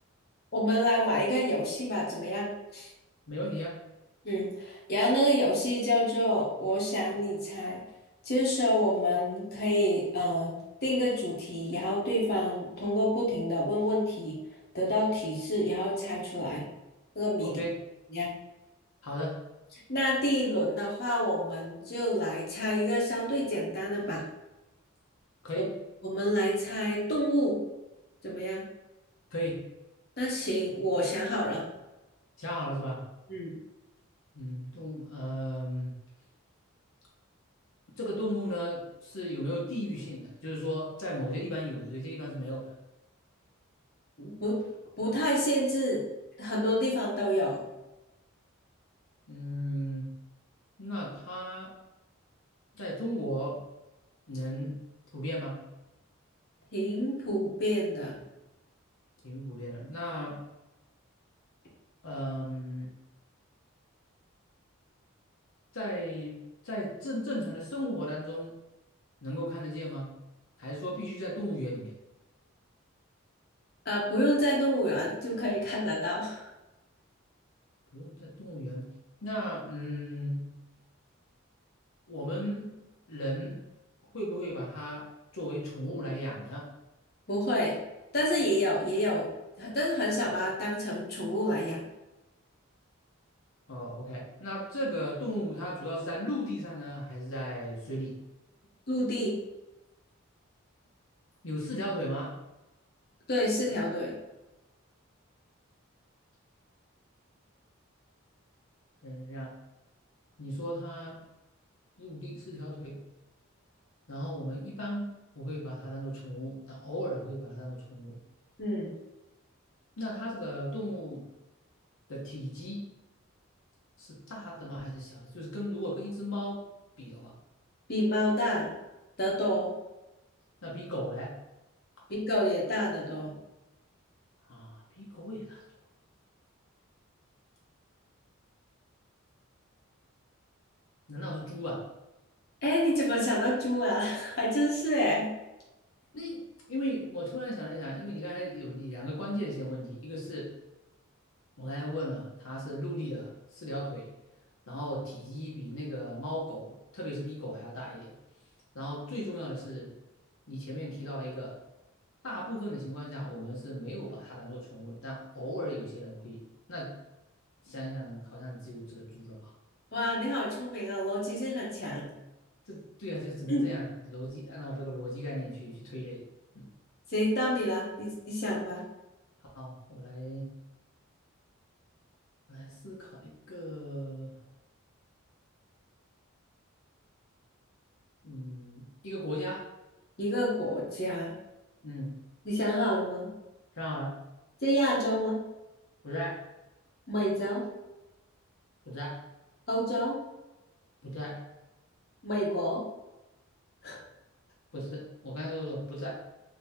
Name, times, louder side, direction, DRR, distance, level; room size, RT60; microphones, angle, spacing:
voice 1, 0.5-2.9 4.2-7.8 8.2-10.6 10.8-14.4 14.7-16.6 17.1-17.6 18.1-18.3 19.9-24.2 25.6-25.7 26.0-27.6 28.2-28.6 30.2-31.6 33.3-33.5 44.2-44.6 45.0-46.0 46.4-47.6 56.7-58.2 73.8-76.5 87.3-87.8 88.1-89.3 89.6-91.8 98.9-99.3 103.3-104.1 118.6-118.9 127.9-128.7 129.2-129.7 132.1-133.3 142.6-145.3 169.9-172.1 173.5-173.7 177.1-178.8 190.2-191.3 192.4-193.3 194.6-195.4 197.1-197.6 199.7-200.1 202.2-202.8 203.8-204.0, equal, 45° left, -4 dB, 1.0 m, -28 dB
voice 2, 3.3-3.8 17.4-17.7 19.0-19.3 25.4-25.7 29.3-29.6 32.4-33.0 34.3-35.9 38.0-42.7 49.3-50.1 50.8-51.7 52.7-53.6 54.3-54.7 55.1-55.6 59.2-60.4 62.0-62.9 65.7-66.4 66.6-68.5 69.2-70.1 70.6-71.9 77.9-78.9 79.2-80.4 82.1-82.7 83.1-83.6 84.0-85.0 85.3-86.7 93.7-98.1 101.4-102.3 109.0-109.5 110.4-111.2 112.0-113.0 114.1-118.2 120.0-121.2 122.1-122.8 124.0-126.6 127.0-127.3 130.6-131.3 134.4-135.6 141.1-141.8 146.1-146.4 146.7-150.5 151.6-154.1 154.7-158.1 158.7-159.9 160.5-161.5 162.2-166.4 166.7-166.9 167.6-169.5 172.7-176.2 176.5-176.7 179.5-180.5 182.5-184.4 188.2-189.6 191.8-192.1 193.8-194.1 196.0-196.4 198.8-199.2 201.0-201.4 204.7-206.2, equal, 75° left, -4 dB, 0.9 m, -36 dB
3.5 x 2.9 x 2.8 m, 0.99 s
head